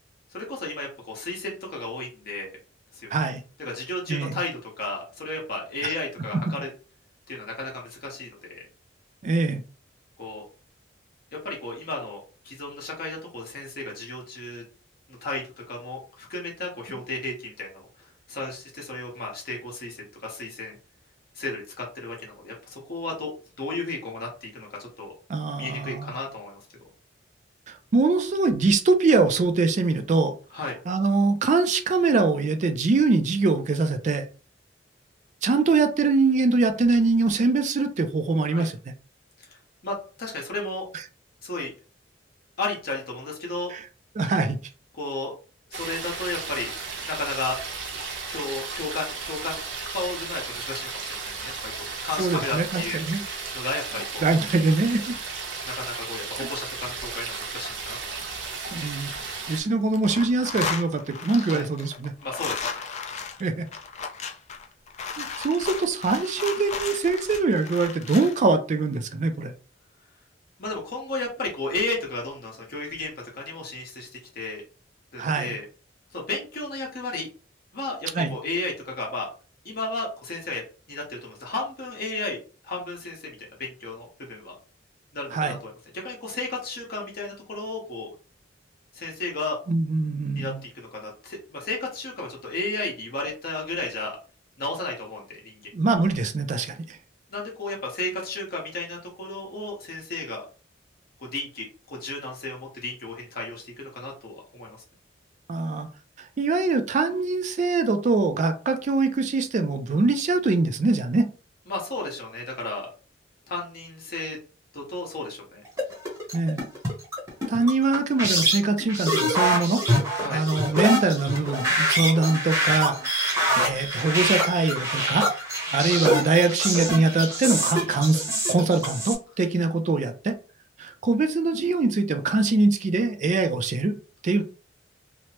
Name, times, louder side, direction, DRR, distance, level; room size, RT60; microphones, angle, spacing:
voice 1, 0.3-2.6 2.9-3.1 3.6-6.7 7.3-8.6 10.2-10.5 11.4-14.6 15.1-17.8 18.3-20.8 21.3-23.3 23.6-25.1 25.6-26.6 30.5-30.8 38.5-38.7 39.5-40.9 41.4-41.7 42.6-43.7 44.9-45.3 45.7-46.7 47.0-47.6 48.3-49.6 49.9-53.0 53.5-54.3 55.6-58.1 61.5-61.6 62.2-62.7 70.6-74.1 74.3-74.6 75.1-75.6 76.1-77.3 77.7-79.3 79.6-80.6 80.9-82.4 82.6-84.6 85.1-85.7 86.0-88.1 88.9-89.6 90.3-94.2 94.6-95.6 97.3-100.5 101.2-104.8 111.7-112.9 113.5-114.4 114.7-115.6 120.2-120.4, left 2 dB, 60° left, -1 dB, 1.2 m, -33 dB
voice 2, 3.1-3.4 4.1-4.4 9.2-9.6 25.3-26.2 27.7-30.3 30.9-34.3 35.4-38.9 43.7-43.8 44.2-44.6 52.2-53.2 54.2-55.1 56.4-56.5 58.7-62.1 63.4-63.7 65.2-69.5 75.2-75.6 78.1-78.4 85.3-85.6 89.7-90.6 95.7-97.0 105.5-105.9 106.2-111.3 116.3-116.6 117.5-119.8 120.3-125.3 125.7-130.3 130.8-134.0 134.2-134.4, right 3 dB, 40° right, 8 dB, 0.3 m, -23 dB
sound 1, 45.7-59.6, right 4 dB, 75° right, 0.7 m, -35 dB
sound 2, 58.9-59.7 59.9-68.4, left 5 dB, 40° left, 0.4 m, -34 dB
sound 3, 115.6-129.1, right 1 dB, 15° right, 0.8 m, -25 dB
3.1 x 2.0 x 2.8 m, 0.36 s
head